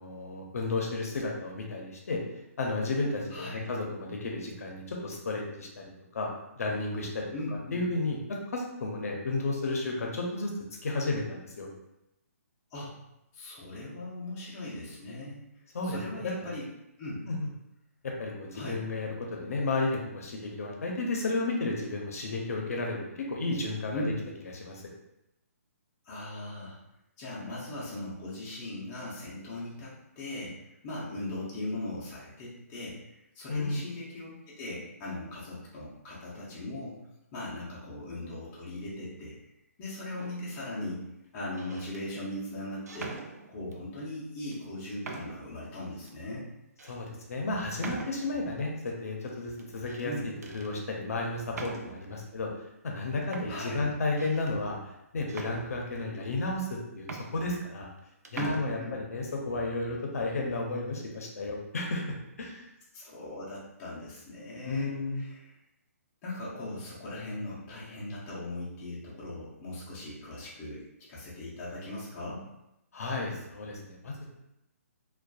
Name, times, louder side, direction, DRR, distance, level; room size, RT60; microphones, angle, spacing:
voice 1, 0.0-2.2 2.6-5.8 6.1-7.3 7.7-10.5 10.8-11.7 15.7-16.5 17.3-17.5 18.0-24.0 24.5-24.8 33.5-33.8 46.8-50.1 50.5-52.5 52.8-57.9 58.3-62.7 64.7-65.2 72.9-74.3, left 2 dB, 70° left, 0 dB, 0.6 m, -33 dB
voice 2, 3.3-3.7 7.3-7.8 12.7-12.9 13.3-15.4 15.8-16.6 17.0-17.2 18.5-18.8 23.9-24.1 26.0-26.8 27.2-30.6 30.8-37.0 37.3-39.4 39.8-41.0 41.3-43.2 43.5-46.5 50.0-50.3 53.5-53.8 58.3-59.0 62.9-65.6 66.2-70.8 71.1-72.4, left 1 dB, 15° left, -8 dB, 0.5 m, -39 dB
sound 1, 40.2-40.6 41.4-42.0 42.9-43.8 44.5-44.6 45.0-45.6 46.1-46.2 46.8-47.0 47.8-48.5 49.6-50.1 50.4-50.7 51.5-52.2 52.9-53.0 53.3-54.6 55.3-56.1 56.7-56.8 57.0-58.0 58.2-58.6, right 4 dB, 85° right, 0.4 m, -42 dB
2.5 x 2.2 x 2.2 m, 0.87 s
hypercardioid pair, 165°, 8 cm